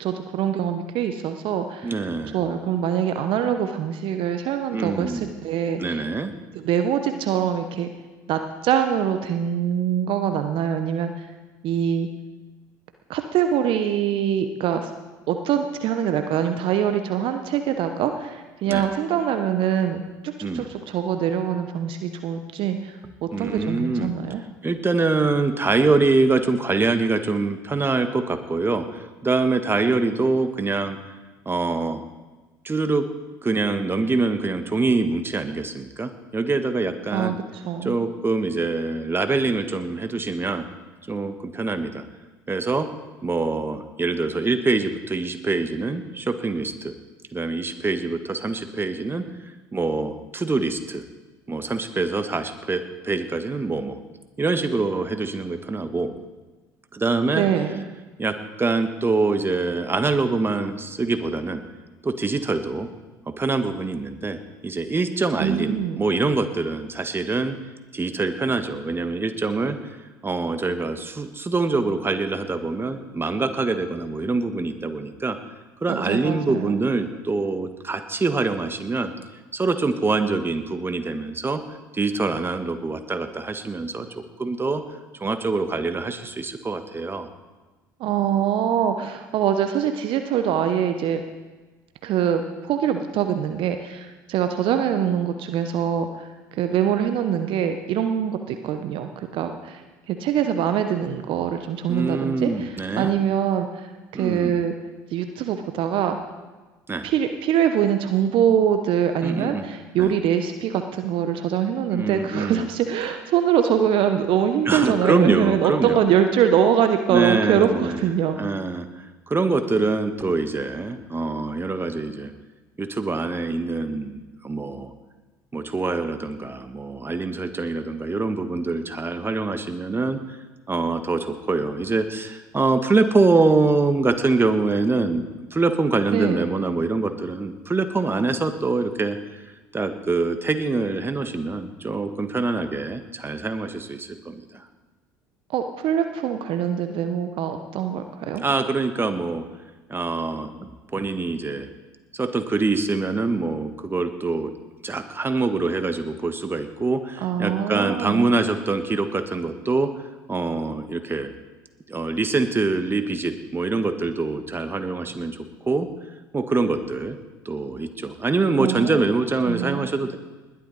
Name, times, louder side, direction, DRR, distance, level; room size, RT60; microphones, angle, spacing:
voice 1, 0.0-1.9 2.3-6.0 6.5-7.9 8.3-11.1 11.6-12.1 13.1-14.9 15.3-24.4 37.1-37.9 57.4-57.8 65.4-66.0 75.9-76.8 88.0-91.2 92.0-99.8 100.1-104.7 105.1-106.2 107.0-118.4 136.1-136.5 145.5-148.4 157.2-158.3 168.6-169.0 169.5-169.9, right 9 dB, 55° right, 7 dB, 1.0 m, -23 dB
voice 2, 1.8-2.4 4.7-5.3 5.8-6.3 18.7-18.9 20.4-20.7 23.3-24.1 24.6-31.0 31.4-32.0 32.6-33.1 33.4-37.4 37.8-40.6 41.1-42.0 42.5-42.9 43.2-46.9 47.3-49.2 49.7-51.0 51.5-54.0 54.4-56.1 56.9-57.5 58.2-61.6 62.0-62.9 63.3-67.6 67.9-70.0 70.2-75.4 75.8-79.1 79.5-81.6 81.9-84.1 84.4-84.8 85.2-87.3 101.9-103.1 104.1-104.6 106.9-107.1 109.2-109.7 110.0-110.1 111.9-112.7 114.6-116.1 117.1-118.1 118.4-122.3 122.8-124.9 125.5-130.2 130.7-139.4 139.7-144.6 148.4-149.4 149.9-151.7 152.1-154.5 154.8-159.9 160.3-161.3 161.9-165.9 166.3-167.2 167.4-170.2, right 3 dB, 20° right, 8 dB, 1.5 m, -24 dB
20.5 x 11.5 x 4.1 m, 1.2 s
hypercardioid pair, 60°, 10 cm